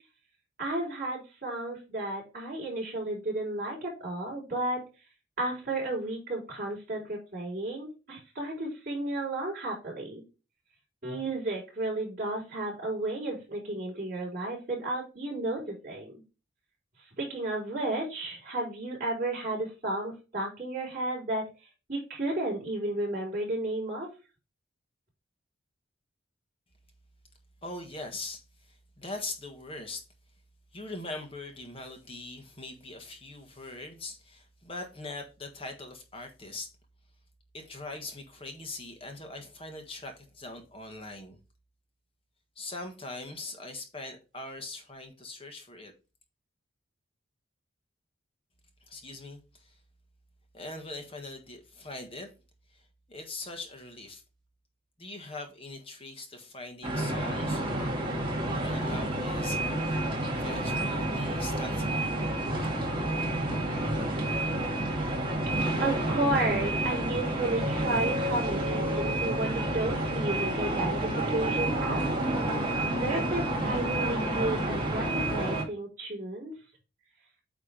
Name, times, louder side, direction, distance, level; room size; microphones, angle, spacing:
voice 1, 0.6-4.8 5.4-10.2 11.0-16.2 17.2-21.4 21.9-24.1 65.5-72.0 72.9-76.5, right 2 dB, 45° right, 4.6 m, -32 dB
voice 2, 27.6-30.1 30.7-36.7 37.5-41.4 42.5-45.9 48.9-49.8 50.5-52.3 52.7-54.2 55.0-59.6 60.4-62.4, left 2 dB, 30° left, 1.5 m, -42 dB
sound 1, 56.8-75.6, right 1 dB, 25° right, 1.8 m, -29 dB
8.8 x 3.5 x 5.2 m
head